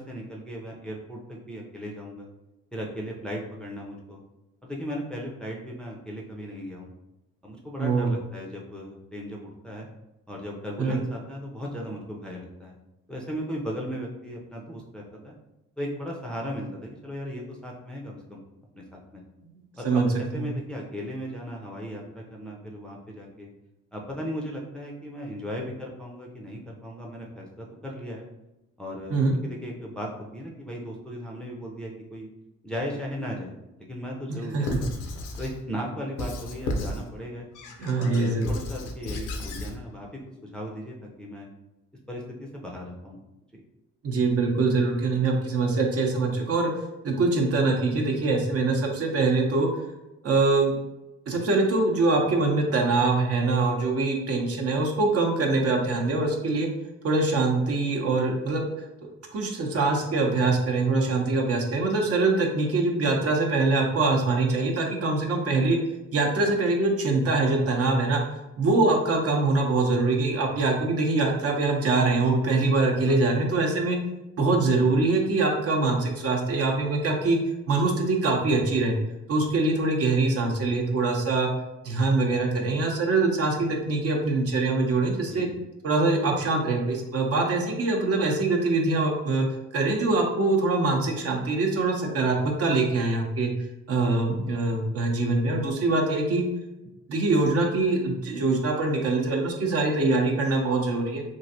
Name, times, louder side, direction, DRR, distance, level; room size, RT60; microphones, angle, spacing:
voice 1, 0.0-2.3 2.7-4.2 4.6-6.9 7.4-9.9 10.3-12.8 13.1-15.3 15.8-18.4 18.7-19.2 19.8-23.5 23.9-28.3 28.8-32.3 32.6-33.5 33.8-34.9 35.4-37.5 38.0-40.1 40.4-41.5 42.1-43.2 43.5-43.6 73.1-73.2 85.3-85.5, equal, 5° left, -2 dB, 0.5 m, -36 dB
voice 2, 7.8-8.1 10.8-11.0 19.8-20.1 20.3-20.5 29.1-29.3 34.5-34.8 37.8-38.5 44.0-46.7 47.0-49.7 50.2-50.8 51.3-56.7 57.0-58.6 59.3-65.8 66.1-68.2 68.6-74.0 74.4-77.4 77.7-79.0 79.3-81.5 81.8-85.5 85.8-89.5 89.7-93.5 93.9-96.4 97.1-101.2, right 3 dB, 50° right, 1 dB, 0.7 m, -23 dB
Squeak / Writing, 34.6-35.6 36.2-37.1 37.5-39.8, left 2 dB, 85° left, 0.6 m, -33 dB
3.1 x 2.5 x 2.7 m, 0.97 s
cardioid pair, 90°, 30 cm